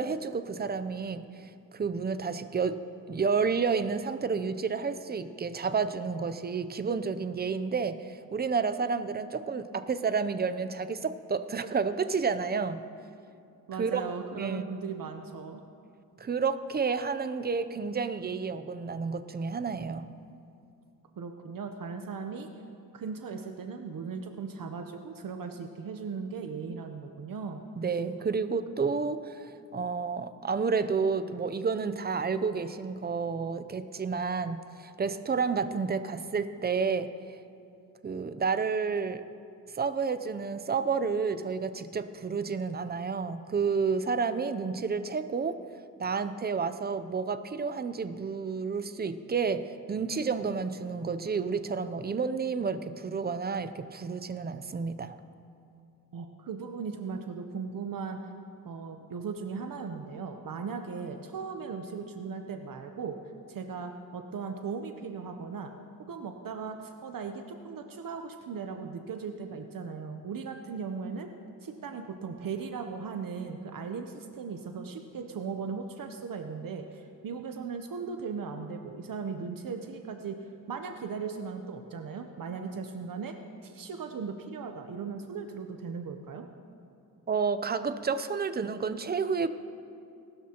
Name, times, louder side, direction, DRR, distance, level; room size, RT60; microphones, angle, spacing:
voice 1, 0.0-2.8 3.1-12.8 13.8-14.0 14.4-14.7 16.2-20.1 27.8-37.1 38.0-39.2 39.7-45.6 46.0-55.2 87.3-89.5, right 5 dB, 25° right, 11 dB, 0.5 m, -30 dB
voice 2, 13.7-15.6 21.2-22.5 22.9-27.6 56.1-58.2 58.6-63.2 63.5-65.7 66.1-71.3 71.6-80.3 80.7-83.3 83.6-86.5, right 5 dB, 65° right, 5 dB, 0.8 m, -38 dB
19.5 x 12.5 x 2.9 m, 2.5 s
wide cardioid pair, 120°, 36 cm